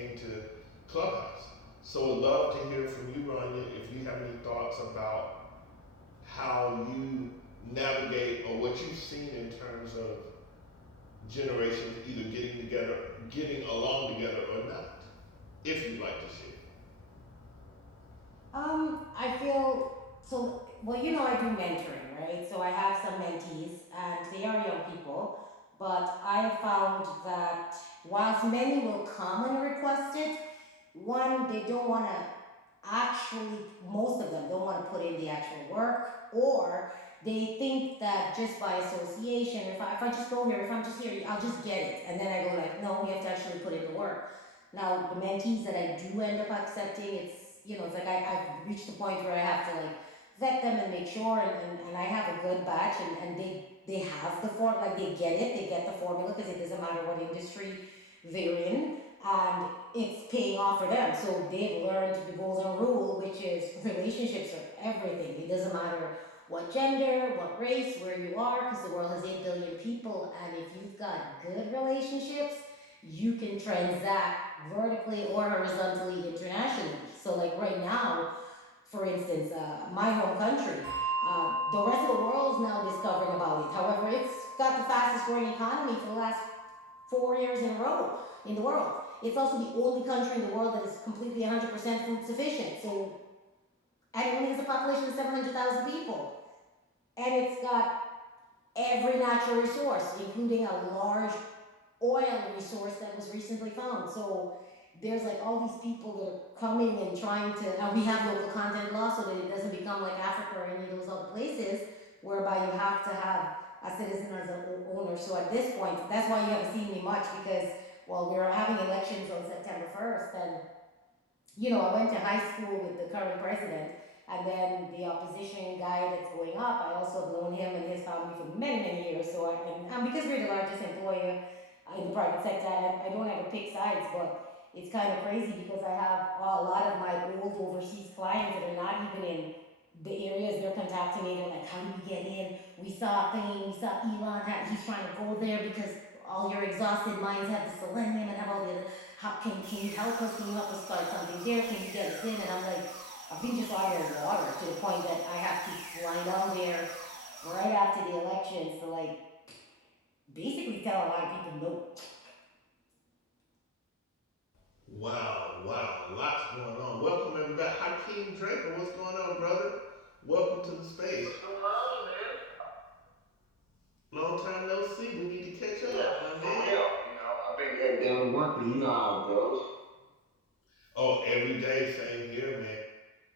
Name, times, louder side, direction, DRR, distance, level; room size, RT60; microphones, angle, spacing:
voice 1, 0.0-18.6 20.2-20.3 164.9-169.7 170.2-171.3 174.1-176.7 180.9-182.8, left 2 dB, 80° left, -3 dB, 0.5 m, -34 dB
voice 2, 18.5-19.8 20.3-20.5 20.8-25.3 25.8-30.3 30.9-32.2 32.8-44.1 44.7-47.2 47.6-58.9 59.2-66.1 66.5-72.4 73.0-74.3 74.6-78.6 78.9-86.3 87.1-88.9 89.2-93.1 94.1-96.2 97.2-97.9 98.7-101.4 102.0-104.5 104.9-111.8 112.2-113.5 113.8-120.6 121.6-123.9 124.3-131.4 131.9-134.3 134.7-139.5 139.9-142.5 142.8-145.9 146.2-152.8 153.3-156.9 157.4-159.1 160.4-162.1, left 1 dB, 15° left, -5 dB, 0.5 m, -32 dB
Bell, 80.8-87.7, equal, 60° right, 1.1 m, -37 dB
sound 1, 149.6-157.6, right 1 dB, 45° right, 0.9 m, -45 dB
voice 3, 171.4-172.3 175.8-179.7, right 2 dB, 80° right, -3 dB, 0.6 m, -31 dB
2.9 x 2.4 x 2.3 m, 1.2 s
head